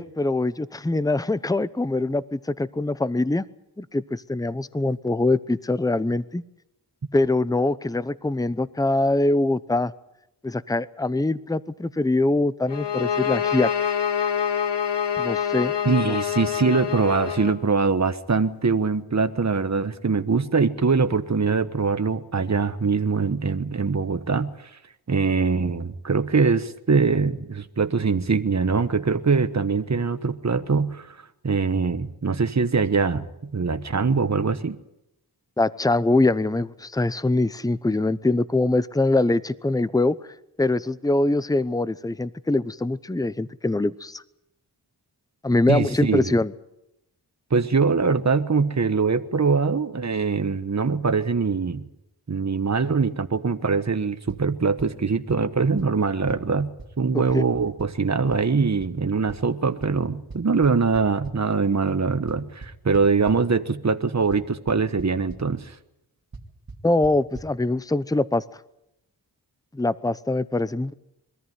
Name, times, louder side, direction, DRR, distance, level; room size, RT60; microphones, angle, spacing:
voice 1, 0.0-3.4 3.8-6.4 7.1-9.9 10.4-13.7 15.2-16.2 35.6-40.2 40.6-44.2 45.4-46.5 57.1-57.4 66.8-68.4 69.7-70.9, left 2 dB, 10° left, 17 dB, 0.8 m, -23 dB
sound 1, 12.7-17.6, left 8 dB, 80° left, 1.3 m, -26 dB
voice 2, 15.8-24.7 25.1-31.2 31.4-34.8 45.7-46.3 47.5-51.9 52.3-56.7 57.0-65.8, right 4 dB, 40° right, 10 dB, 1.3 m, -23 dB
Cajon Bass Drum Percussion, 54.3-54.4 54.8-54.9 55.3-55.4 55.8-55.9 56.3-56.4 56.8-56.9 57.3-57.4 57.8-57.9 58.3-58.4 58.8-58.9 59.3-59.4 59.8-59.9 60.3-61.3 62.3-63.4 64.3-64.4 64.7-65.0 65.3-65.4 66.3-66.4 66.7-66.8 67.0-67.1 67.3-67.5, right 4 dB, 55° right, 2.8 m, -38 dB
22.5 x 14.0 x 9.4 m, 0.88 s
cardioid pair, 40°, 41 cm